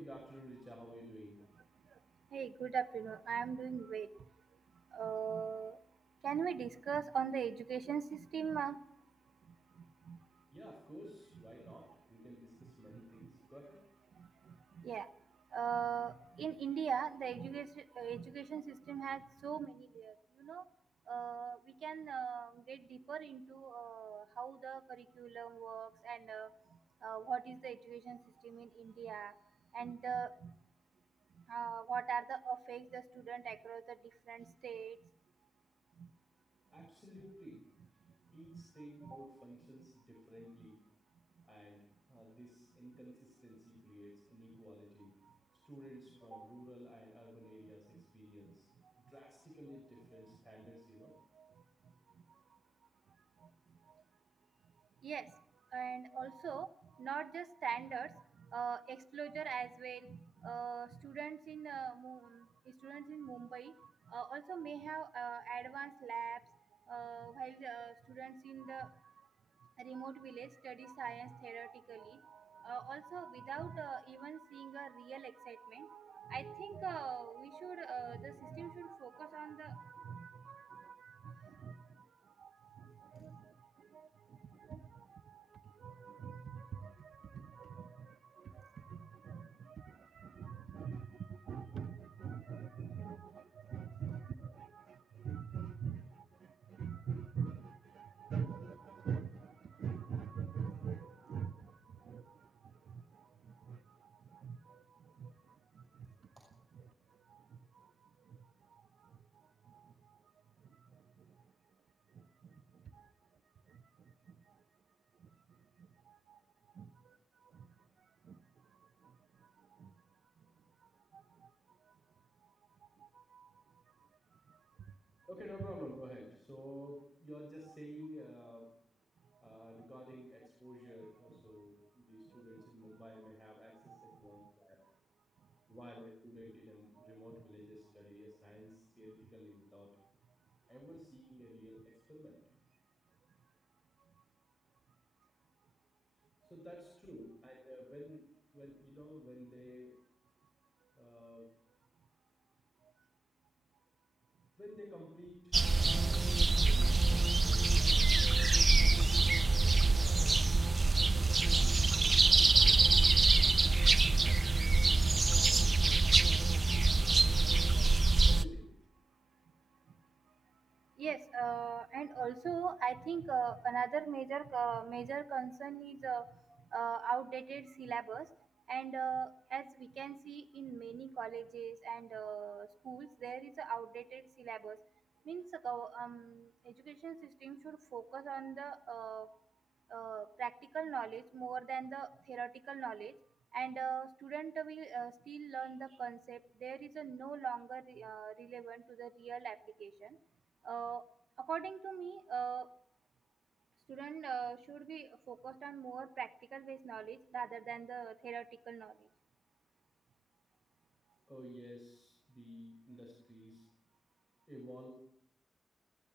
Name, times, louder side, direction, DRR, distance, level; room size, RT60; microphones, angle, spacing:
voice 1, 0.0-1.4 10.5-13.8 36.7-37.6 38.3-40.8 41.5-45.1 45.6-48.7 49.1-51.1 54.5-54.6 56.1-56.3 106.4-106.5 125.3-128.7 129.4-134.8 135.7-140.0 140.7-142.4 146.4-148.3 148.5-150.0 150.9-151.5 154.6-160.4 161.0-167.5 168.3-168.7 211.3-213.7 214.5-214.9, equal, 10° left, 0 dB, 6.1 m, -53 dB
voice 2, 2.3-5.8 6.2-9.1 9.4-10.5 14.1-20.6 21.1-26.5 27.0-29.3 29.7-30.5 31.4-34.0 34.3-35.0 36.0-36.1 38.5-38.6 39.0-39.1 45.2-45.3 48.5-48.6 51.0-51.6 53.4-53.5 53.8-54.0 55.0-55.4 55.7-56.7 56.9-66.4 66.7-69.1 69.6-106.1 107.1-107.9 108.2-110.2 110.6-111.3 112.1-113.1 113.7-113.8 114.5-114.6 115.8-116.4 116.7-117.2 117.4-117.7 118.2-118.4 119.0-119.1 119.7-119.9 121.1-121.5 122.4-122.5 123.0-123.5 124.5-124.6 132.3-132.4 133.7-134.5 137.0-137.1 169.9-170.0 170.3-170.4 171.0-176.3 176.7-178.3 178.7-184.8 185.2-189.3 189.9-193.1 193.5-200.2 200.6-201.0 201.4-202.7 203.9-209.1, right 7 dB, 90° right, 10 dB, 1.0 m, -43 dB
sound 1, 155.5-168.4, right 3 dB, 30° right, 0.8 m, -26 dB
21.0 x 17.5 x 7.3 m, 0.66 s
wide cardioid pair, 175°, 0 cm